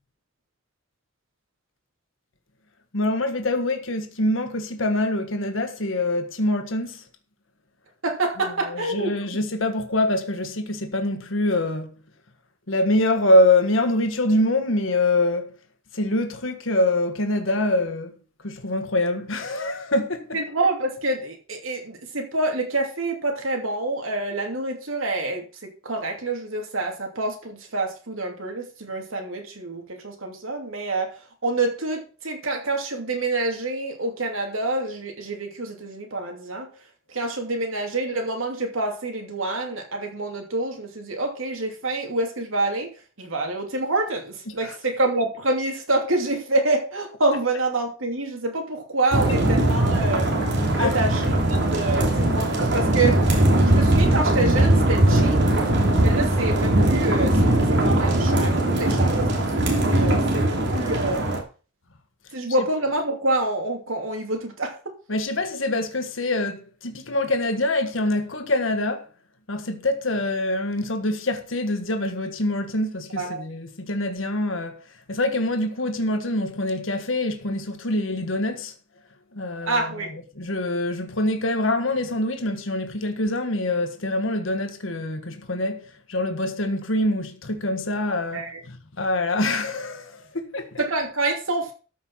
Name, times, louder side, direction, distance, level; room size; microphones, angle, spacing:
voice 1, 2.9-7.0 8.6-11.9 12.7-15.5 15.9-18.2 18.4-20.4 44.6-44.7 50.8-50.9 65.1-69.1 69.5-74.8 75.1-78.7 79.3-80.1 80.4-90.8, left 1 dB, 70° left, 1.6 m, -25 dB
voice 2, 8.0-9.1 20.3-31.1 31.4-36.7 37.1-42.9 43.2-50.3 50.8-53.4 53.6-55.5 56.0-61.3 62.3-64.9 73.2-73.4 79.7-80.1 88.3-88.6 90.8-91.7, right 2 dB, 85° right, 2.9 m, -27 dB
sound 1, 49.1-61.4, right 1 dB, 60° right, 2.8 m, -20 dB
13.5 x 5.6 x 5.7 m
head